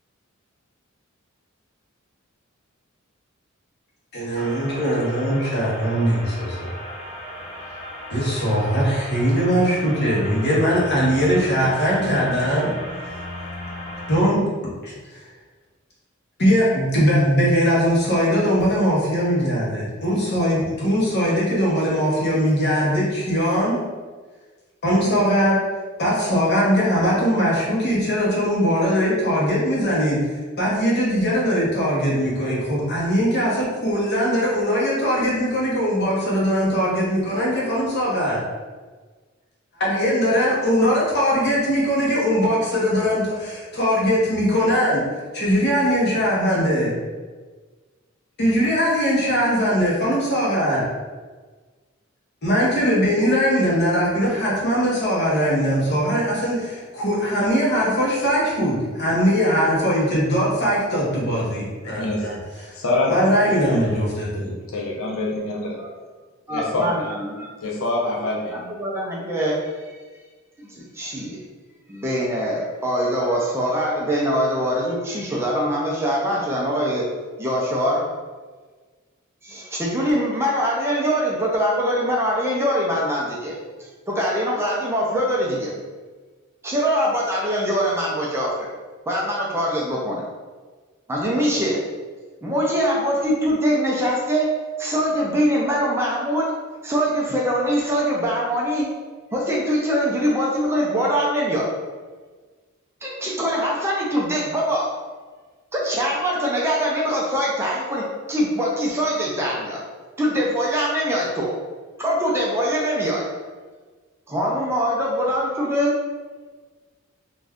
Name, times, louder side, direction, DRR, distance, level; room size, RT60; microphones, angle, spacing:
voice 1, 4.1-6.7 8.1-12.7 14.1-14.5 14.8-15.2 16.4-23.9 24.8-25.6 26.0-30.2 30.6-38.4 39.8-45.0 45.3-46.9 48.4-50.9 52.4-62.4 62.6-62.7 63.1-64.5, equal, 50° left, -6 dB, 0.9 m, -20 dB
sound 1, 4.3-14.2, left 1 dB, 30° right, 0.8 m, -36 dB
voice 2, 61.8-62.4 62.7-64.0 64.3-65.7 66.5-67.1 67.6-68.6, left 2 dB, 75° left, -2 dB, 0.6 m, -26 dB
voice 3, 66.5-67.5 68.5-69.9 70.6-71.4 71.9-77.0 77.4-78.1 79.4-83.6 84.1-85.7 86.6-88.7 89.1-90.2 91.1-91.8 92.4-94.5 94.8-96.4 96.8-98.8 99.3-101.7 103.0-104.9 105.7-109.8 110.2-111.5 112.0-113.2 114.3-115.9, equal, 10° right, -4 dB, 0.4 m, -23 dB
2.5 x 2.2 x 3.4 m, 1.4 s
head